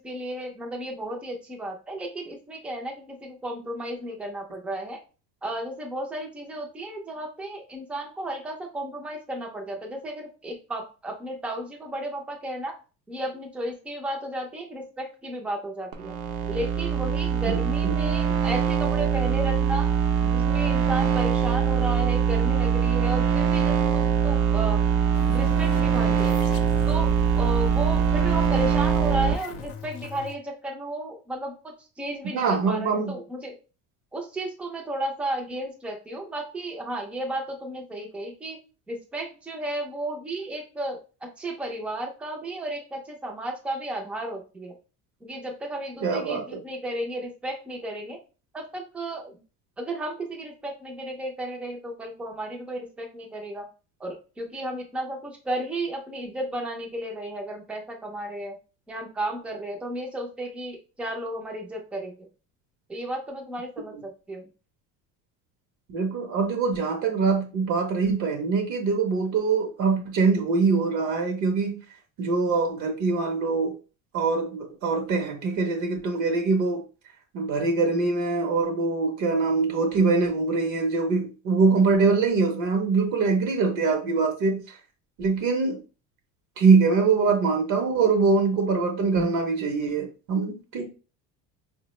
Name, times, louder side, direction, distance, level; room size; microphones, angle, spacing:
voice 1, 0.0-5.0 5.4-12.8 13.1-16.1 16.5-19.9 20.2-24.8 25.3-26.4 26.9-33.5 34.1-38.6 38.9-44.7 45.2-48.2 48.5-49.4 49.8-53.7 54.0-58.6 58.9-62.3 62.9-64.5, right 1 dB, 5° right, 0.3 m, -33 dB
sound 1, 15.9-29.3, right 8 dB, 90° right, 0.7 m, -23 dB
sound 2, 25.1-30.4, left 5 dB, 70° left, 0.6 m, -36 dB
voice 2, 32.3-33.1 46.0-46.6 65.9-71.8 72.2-73.7 74.1-76.8 77.3-84.8 85.2-85.8 86.6-90.9, right 4 dB, 55° right, 0.7 m, -23 dB
4.3 x 2.0 x 3.0 m
cardioid pair, 170°, 34 cm